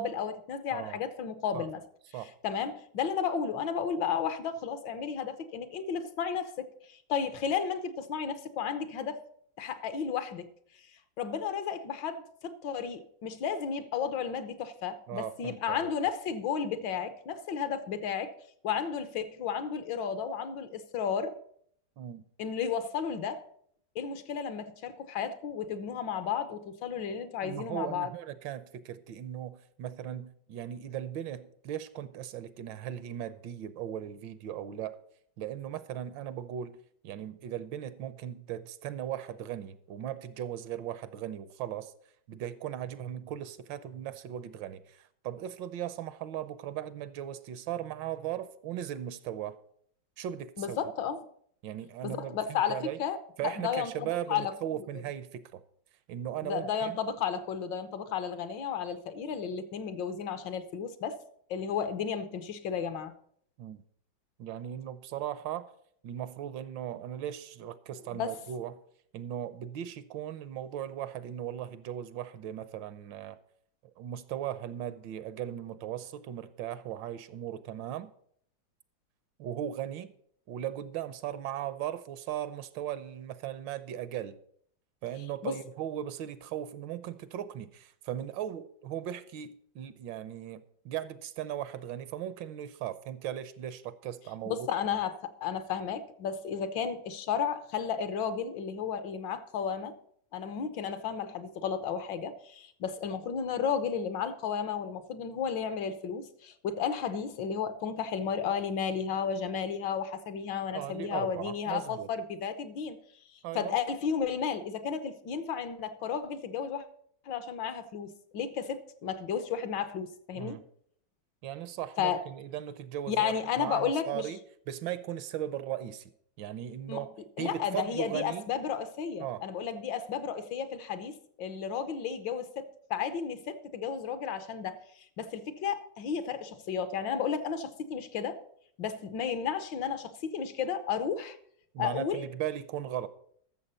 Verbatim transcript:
او تتنازلي عن حاجات في المقابل صح. مثلا صح. تمام، ده اللي انا بقوله. انا بقول بقى واحده خلاص اعملي هدفك انك انت اللي تصنعي نفسك. طيب خلال ما انت بتصنعي نفسك وعندك هدف تحققيه لوحدك، ربنا رزقك بحد في الطريق، مش لازم يبقى وضعه المادي تحفه، بس يبقى عنده نفس الجول بتاعك، نفس الهدف بتاعك، وعنده الفكر وعنده الاراده وعنده الاصرار انه يوصلوا لده. ايه المشكله لما تتشاركوا في حياتكم وتبنوها مع بعض وتوصلوا للي انتوا عايزينه مع بعض؟ هنا كانت فكرتي انه مثلا يعني اذا البنت، ليش كنت اسالك انها هل هي ماديه باول الفيديو او لا؟ لانه مثلا انا بقول يعني اذا البنت ممكن تستنى واحد غني وما بتتجوز غير واحد غني وخلص، بدها يكون عاجبها من كل الصفات وبنفس الوقت غني. طب افرض يا سمح الله بكره بعد ما تجوزتي صار معاه ظرف ونزل مستواه، شو بدك تسوي؟ بالضبط اه يعني انا بالضبط. بس على فكره فاحنا كشباب بنخوف من هاي الفكره انه انا ده, ده ينطبق على كله، ده ينطبق على الغنيه وعلى الفقيره اللي الاثنين متجوزين عشان الفلوس بس، اللي هو الدنيا ما بتمشيش كده يا جماعه. م. يعني انه بصراحه المفروض انه انا ليش ركزت على بس الموضوع انه بديش يكون الموضوع الواحد انه والله يتجوز واحده مثلا مستواها المادي اقل من المتوسط ومرتاح وعايش اموره تمام وهو غني، ولقدام صار معاه ظرف وصار مستوى مثلا المادي اقل، فانه طيب هو بصير يتخوف انه ممكن تتركني. فمن او هو بيحكي يعني قاعد بتستنى واحد غني، فممكن انه يخاف. فهمتي ليش ليش ركزت على موضوع؟ بص انا انا فاهماك، بس اذا كان الشرع خلى الراجل اللي هو اللي معاه القوامه، انا ممكن انا فاهمه الحديث غلط او حاجه، بس المفروض ان الراجل اللي معاه القوامه والمفروض ان هو اللي يعمل الفلوس، واتقال حديث اللي هو تنكح المراه لمالها وجمالها وحسبها ونسبها ودينها فاظفر بذات الدين. فاتقال فيهم المال. اذا كانت ينفع انك كراجل تتجوز واحد عشان معاها فلوس، ليه كست ما تتجوزش واحد معاه فلوس؟ فاهمني؟ يعني صح ف... ممكن اذا انه تتجوز يعني انا بقول لك مش... بس ما يكون السبب الرئيسي، يعني انه م... لا ده هي دي غني. اسباب رئيسيه آه. انا بقول لك دي اسباب رئيسيه في الحديث. الراجل ليه يتجوز ست، فعادي ان الست تتجوز راجل عشان ده، بس الفكره هي فرق شخصيات. يعني انا بقول لك انا شخصيتي مش كده، بس ما يمنعش ان انا شخصيتي مش كده اروح معناته اللي ببالي يكون غلط.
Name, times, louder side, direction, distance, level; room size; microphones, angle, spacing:
voice 1, 0.0-1.8 2.4-9.2 9.6-10.5 11.2-18.3 18.6-21.3 22.4-23.4 24.0-28.1 50.6-51.2 52.0-53.2 53.4-54.5 56.4-61.2 61.5-63.1 68.1-68.4 85.4-85.6 94.5-95.1 95.4-99.9 100.3-113.0 113.6-116.9 117.3-120.6 122.0-122.2 123.1-124.3 126.9-127.1 127.4-134.8 135.2-138.4 138.8-141.4 141.8-142.3, left 7 dB, 75° left, 1.6 m, -33 dB
voice 2, 15.1-15.9 22.0-22.3 27.4-35.0 35.4-36.8 37.0-41.9 42.3-49.6 50.2-50.8 51.6-53.0 53.4-55.6 56.1-57.0 63.6-63.8 64.4-65.7 66.0-68.8 69.1-73.4 74.0-78.1 79.4-80.1 80.5-84.4 85.0-94.7 110.7-112.1 113.4-113.8 120.4-120.6 121.4-124.4 124.7-126.1 126.4-127.1 127.4-128.5 129.2-129.4 141.7-143.1, right 11 dB, 85° right, 1.4 m, -38 dB
13.0 x 6.8 x 5.5 m
omnidirectional pair, 2.0 m